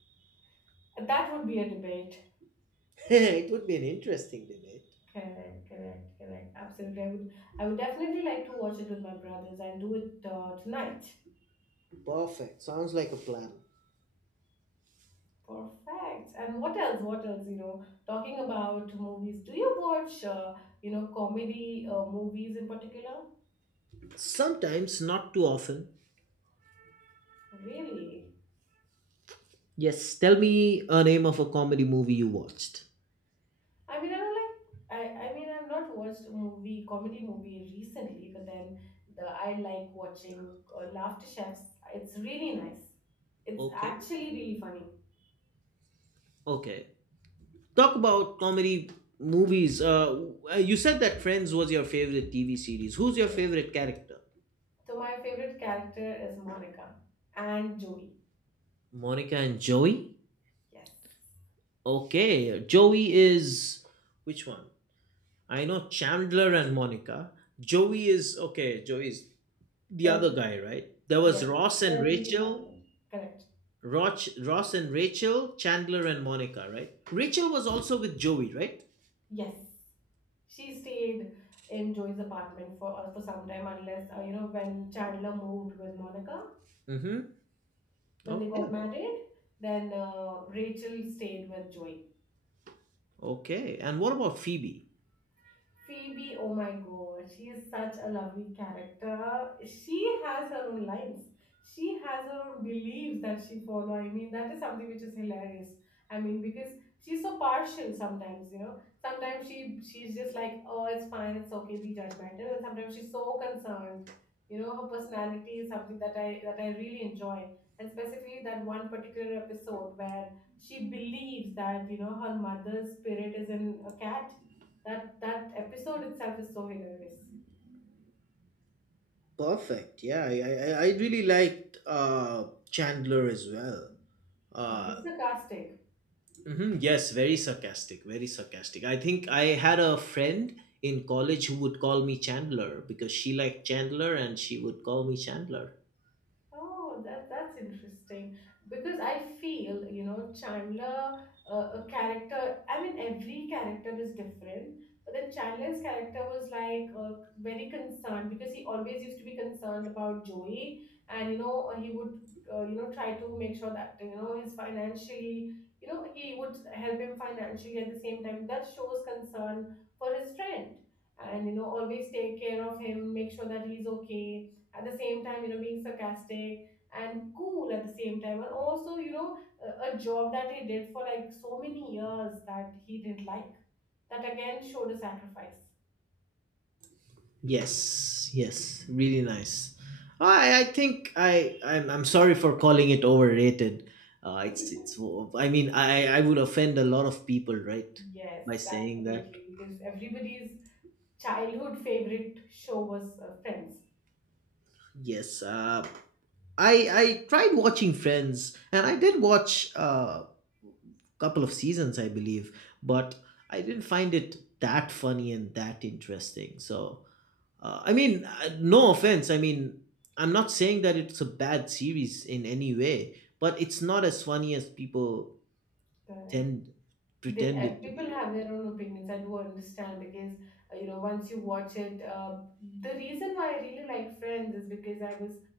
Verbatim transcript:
That would be a debate. It would be an interesting debate. Correct, correct, correct. Absolutely. I would I would definitely like to watch it with my brothers and do it uh, tonight. Perfect. Sounds like a plan. Perfect. And what else? What else? You know, talking about movies, do you watch, uh, you know, comedy uh, movies in particular? Sometimes, not too often. Really? Yes, tell me a name of a comedy movie you watched. I mean, I don't like. I, I mean, I've not watched a movie, comedy movie recently, but then the I like watching uh, Laughter Chefs. It's really nice. It's Okay. actually really funny. Okay. Talk about comedy movies. Uh, uh, you said that Friends was your favorite T V series. Who's your Yes. favorite character? So my favorite character is Monica and Joey. Monica and Joey? Yes. Okay. Joey is. Which one? I know Chandler and Monica. Joey is. Okay, Joey is the other The guy, right? There was yes, Ross and only Rachel. partner. Correct. Roch, Ross and Rachel, Chandler and Monica, right? Rachel was also with Joey, right? Yes. She stayed in Joey's apartment for uh, for some time, unless uh, you know when Chandler moved with Monica Mm-hmm. when they got Okay. married. Then uh, Rachel stayed with Joey. Okay. And what about Phoebe? Phoebe, oh my god, she is such a lovely character. She has her own lines. She has her own beliefs that she follow. I mean, that is something which is hilarious. I mean, because she's so partial sometimes, you know. Sometimes she she's just like, oh, it's fine, it's okay, be judgmental, and sometimes she's so concerned. You know, her personality is something that I that I really enjoy, and specifically that one particular episode where she believes that you know her mother's spirit is in a cat. That that episode itself is so hilarious. Perfect. Yeah, I, I, I really liked uh, Chandler as well. Uh, He's sarcastic. mhm, yes, very sarcastic, very sarcastic. I think I had a friend in college who would call me Chandler because she liked Chandler and she would call me Chandler. Oh, that that's interesting because I feel you know Chandler, uh, a character. I mean, every character is different, but then Chandler's character was like uh, very concerned because he always used to be concerned about Joey, and you know he would uh, you know try to make sure that you know his financially, you know he would help him financially at the same time. That shows concern for his friend, and you know always take care of him, make sure that he's okay at the same time, you know being sarcastic and cool at the same time. And also, you know a, a job that he did for like so many years that he didn't like, that again showed a sacrifice. Yes, yes, really nice. I, I think I I'm, I'm sorry for calling it overrated. Uh, it's it's I mean I I would offend a lot of people, right, by Yes, saying that. absolutely, because everybody's childhood favorite show was uh, Friends. Yes, uh, I I tried watching Friends and I did watch a couple of seasons, I believe, but I didn't find it that funny and that interesting. So Uh, I mean, uh, no offense. I mean, I'm not saying that it's a bad series in any way, but it's not as funny as people Correct. tend They pretend uh, it to People be. have their own opinions. I do understand because uh, you know once you watch it, uh, the reason why I really like Friends is because I was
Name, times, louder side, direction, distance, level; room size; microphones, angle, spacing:
voice 1, 1.0-2.2 5.1-11.1 15.5-23.3 27.5-28.3 33.9-38.8 39.2-42.8 43.5-44.9 53.2-53.4 54.9-57.0 57.3-58.1 60.7-60.9 70.0-70.3 71.2-71.5 71.9-72.7 73.1-73.4 79.3-79.6 80.5-86.5 88.2-89.3 89.6-92.0 95.9-101.3 101.6-105.7 106.1-114.1 114.5-120.3 120.6-124.3 124.8-127.1 133.9-134.0 134.7-135.8 146.5-154.8 155.1-165.5 165.8-169.7 170.0-170.8 171.2-176.6 176.9-183.5 184.1-185.5 194.4-195.0 198.0-200.5 201.2-203.7 226.1-226.5 227.2-235.4, left 1 dB, 10° left, 2.1 m, -37 dB
voice 2, 3.0-4.8 12.1-13.6 24.1-25.8 27.4-27.5 29.8-32.8 43.6-43.7 46.5-46.8 47.8-48.9 49.2-54.2 58.9-60.0 61.9-63.8 64.3-64.6 65.5-67.3 67.7-69.2 69.9-70.8 71.1-72.6 73.8-78.7 86.9-87.2 88.3-88.7 93.2-94.7 127.3-127.4 129.4-131.6 131.9-133.9 134.5-135.0 136.5-140.5 140.8-145.7 187.4-194.5 194.9-197.9 198.5-199.2 205.0-206.0 206.6-210.2 211.2-213.1 213.5-214.3 214.6-217.0 217.6-219.7 220.2-223.1 223.4-225.2 226.3-226.6 227.2-227.7, right 4 dB, 45° right, 0.4 m, -27 dB
8.2 x 4.0 x 4.2 m
head